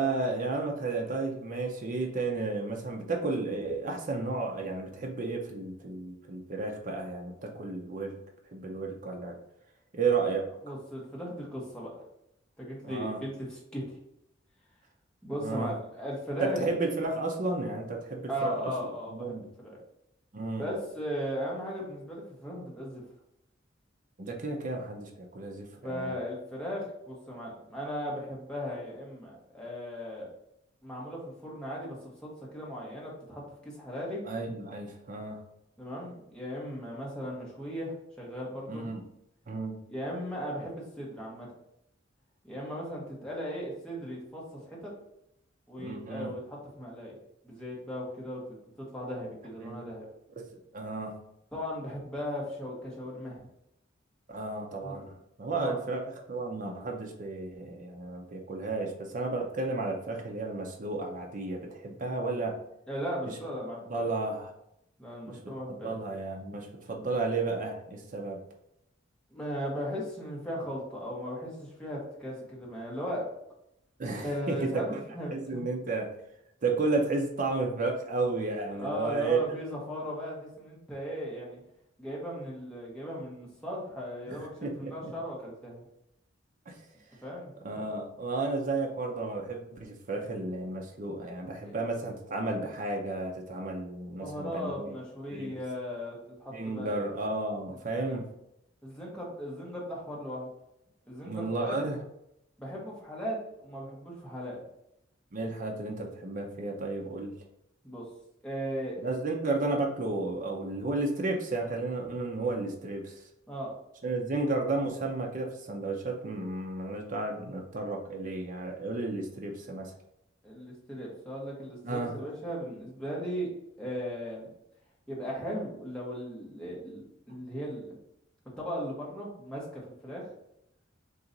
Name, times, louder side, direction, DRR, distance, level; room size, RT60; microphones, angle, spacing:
voice 1, 0.0-8.2 8.5-9.4 9.9-10.5 12.9-13.2 15.4-15.7 16.4-18.7 19.1-19.5 20.3-20.6 24.2-26.1 34.2-35.4 38.7-39.0 39.5-39.8 45.8-46.3 49.6-49.8 50.7-51.2 54.3-56.0 56.3-62.6 63.3-63.4 63.9-64.5 65.3-65.4 65.7-68.4 74.0-75.0 75.3-76.1 76.6-79.4 84.3-85.1 86.7-86.8 87.6-94.9 95.3-95.5 96.5-98.2 101.2-102.0 105.3-107.3 109.0-113.2 114.0-119.9 121.8-122.1, right 3 dB, 45° right, 1 dB, 0.6 m, -32 dB
voice 2, 10.6-12.0 12.6-14.0 15.2-16.6 18.3-19.8 20.6-23.0 25.8-30.3 30.8-34.2 35.8-38.9 39.9-41.5 42.4-44.9 45.7-47.2 47.4-48.4 48.8-50.1 51.5-53.4 54.8-54.9 55.5-55.8 62.9-64.1 65.0-66.0 69.3-73.3 74.2-75.6 78.7-81.6 82.0-85.8 87.2-87.5 91.6-91.7 94.2-97.0 97.9-98.2 98.8-100.5 101.1-101.8 102.6-103.4 103.6-104.6 107.8-108.1 108.4-109.0 113.5-113.7 120.4-123.5 123.8-124.5 125.1-127.9 128.6-130.3, equal, 5° left, -5 dB, 1.2 m, -37 dB
4.0 x 2.9 x 3.9 m, 0.80 s
head